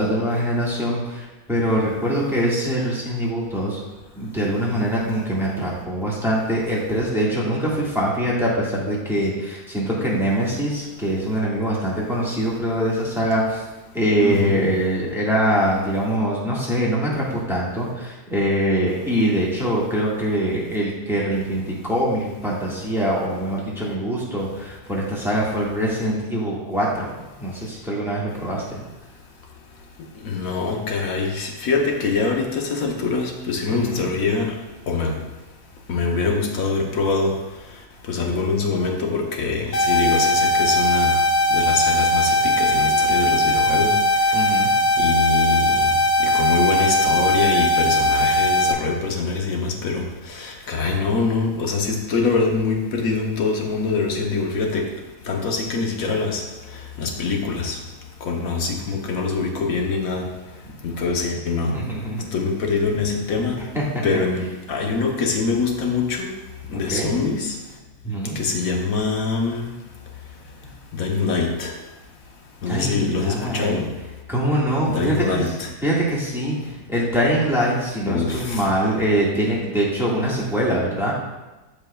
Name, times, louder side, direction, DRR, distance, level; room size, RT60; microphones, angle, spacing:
voice 1, 0.0-3.8 4.1-13.6 13.9-27.1 27.4-28.8 33.7-34.0 44.3-44.7 61.6-62.3 63.7-64.0 66.9-67.1 68.0-68.4 72.7-73.8 74.3-75.4 75.8-76.6 76.9-81.1, right 1 dB, ahead, -6 dB, 1.5 m, -23 dB
voice 2, 14.2-14.6 30.2-34.5 34.9-35.2 35.9-37.4 38.0-41.2 41.5-44.3 45.0-45.9 46.2-54.9 55.2-56.4 56.7-57.8 58.2-60.3 60.8-61.8 62.3-63.6 64.0-66.3 66.7-67.6 68.3-69.7 70.9-71.7 72.6-73.9 74.9-75.7 78.1-78.7, left 4 dB, 75° left, 2 dB, 1.4 m, -24 dB
sound 1, 39.7-48.7, left 1 dB, 55° left, 0.4 m, -19 dB
12.5 x 4.8 x 2.3 m, 1.1 s
omnidirectional pair, 1.5 m